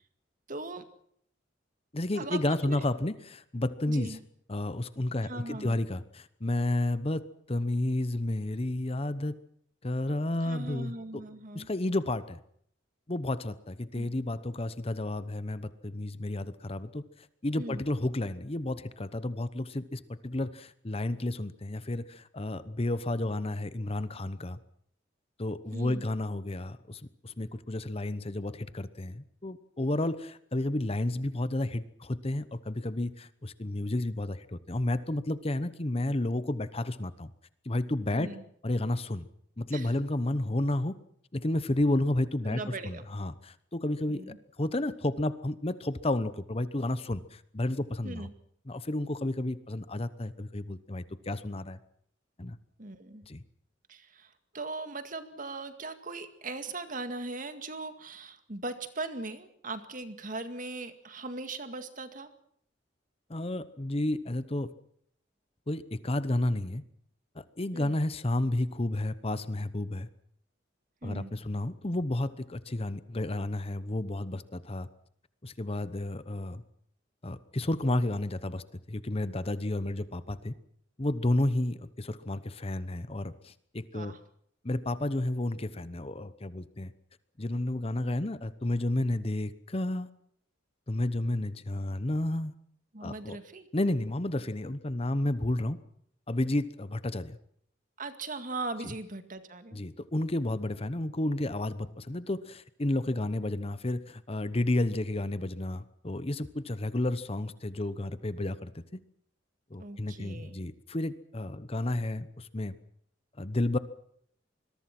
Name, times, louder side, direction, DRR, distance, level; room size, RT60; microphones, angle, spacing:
voice 1, 0.5-0.9 2.1-2.8 3.9-4.2 5.2-5.8 10.4-11.7 13.9-14.1 17.6-17.8 25.7-26.0 38.1-38.4 39.7-39.9 42.4-43.0 44.1-44.4 48.0-48.3 52.8-53.2 53.9-62.3 67.7-68.0 71.0-71.3 83.9-84.2 92.9-93.7 98.0-99.8 109.8-110.6, right 2 dB, 45° right, 9 dB, 2.1 m, -39 dB
voice 2, 1.9-4.2 4.5-9.3 9.8-11.2 11.5-12.4 13.1-24.6 25.4-37.3 37.6-38.3 38.6-39.3 39.6-41.0 41.3-48.3 48.7-51.8 52.4-52.6 53.3-53.4 63.3-64.7 65.7-66.8 67.3-70.1 71.0-74.9 75.4-76.6 77.2-80.5 81.0-84.2 84.6-86.9 87.4-90.1 90.9-92.5 93.0-93.4 93.7-95.8 96.3-97.4 99.7-108.7 109.7-112.8 113.4-113.8, left 1 dB, 30° left, 14 dB, 0.9 m, -31 dB
25.5 x 22.0 x 6.1 m, 0.66 s
head